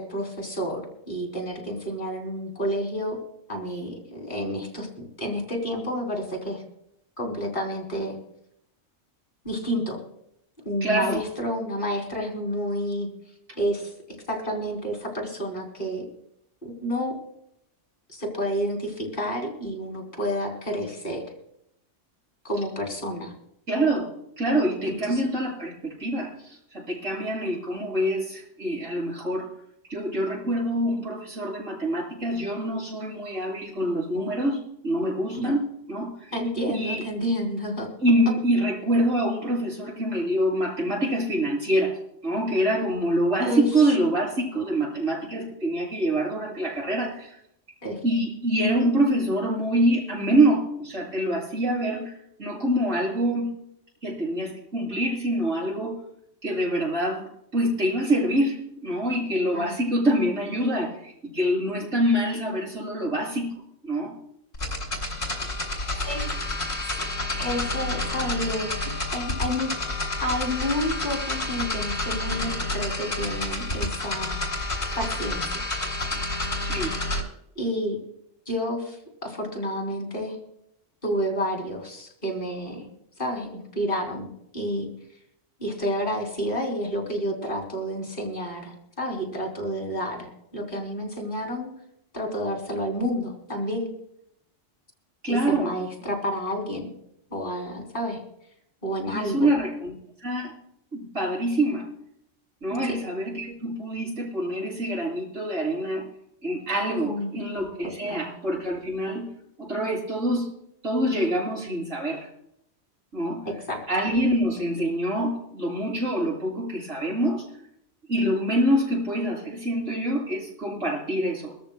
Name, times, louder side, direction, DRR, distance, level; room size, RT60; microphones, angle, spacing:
voice 1, 0.0-3.2 3.5-6.6 7.2-8.2 9.4-10.0 10.7-13.1 13.6-13.9 14.3-16.1 16.6-17.1 18.1-21.2 22.4-23.3 24.9-25.2 35.4-35.5 36.3-37.9 43.4-43.7 47.8-48.0 59.5-59.6 66.1-66.4 67.4-68.8 69.1-69.7 70.2-74.4 74.9-75.7 77.6-78.0 78.5-80.4 81.0-82.9 83.2-84.9 85.6-91.7 92.1-93.9 95.3-96.9 97.3-98.2 98.8-99.5 107.0-107.3 107.8-108.3 113.4-113.8, equal, 45° left, 1 dB, 3.7 m, -30 dB
voice 2, 10.8-11.2 23.7-24.1 24.4-29.5 29.9-36.3 36.7-37.0 38.0-47.4 48.0-53.5 54.0-56.0 56.4-63.5 63.8-64.1 76.6-76.9 95.2-95.7 99.0-100.5 100.9-101.9 102.6-106.1 106.4-109.3 109.6-110.5 110.8-112.3 113.1-113.4 113.9-117.4 118.1-121.5, right 1 dB, 90° right, -4 dB, 7.2 m, -25 dB
sound 1, 64.5-77.2, left 2 dB, 60° left, 3.2 m, -29 dB
24.5 x 13.5 x 2.2 m, 0.76 s
omnidirectional pair, 1.3 m